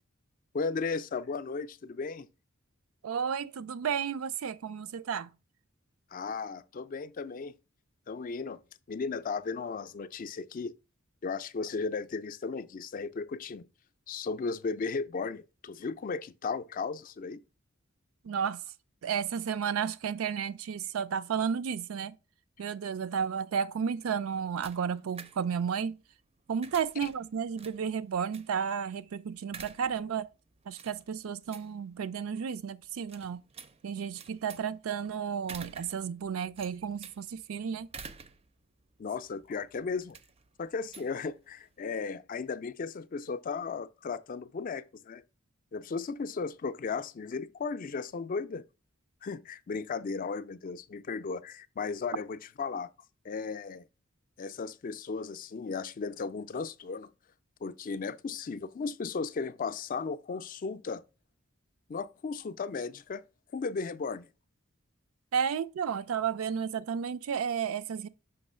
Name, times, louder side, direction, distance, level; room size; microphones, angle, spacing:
voice 1, 0.5-2.3 6.1-7.5 8.1-8.6 8.9-10.8 11.2-13.7 14.1-17.4 39.0-40.2 40.6-45.2 45.7-48.6 49.2-52.9 53.2-53.8 54.4-57.1 57.6-61.0 61.9-63.2 63.5-64.3, left 4 dB, 40° left, 0.4 m, -35 dB
voice 2, 3.0-5.3 18.2-18.6 19.0-22.2 22.6-26.0 26.5-30.3 30.7-33.4 33.8-37.9 65.3-68.1, right 7 dB, 90° right, 0.4 m, -32 dB
sound 1, 23.9-41.9, right 5 dB, 30° right, 0.4 m, -51 dB
5.8 x 3.0 x 5.4 m
head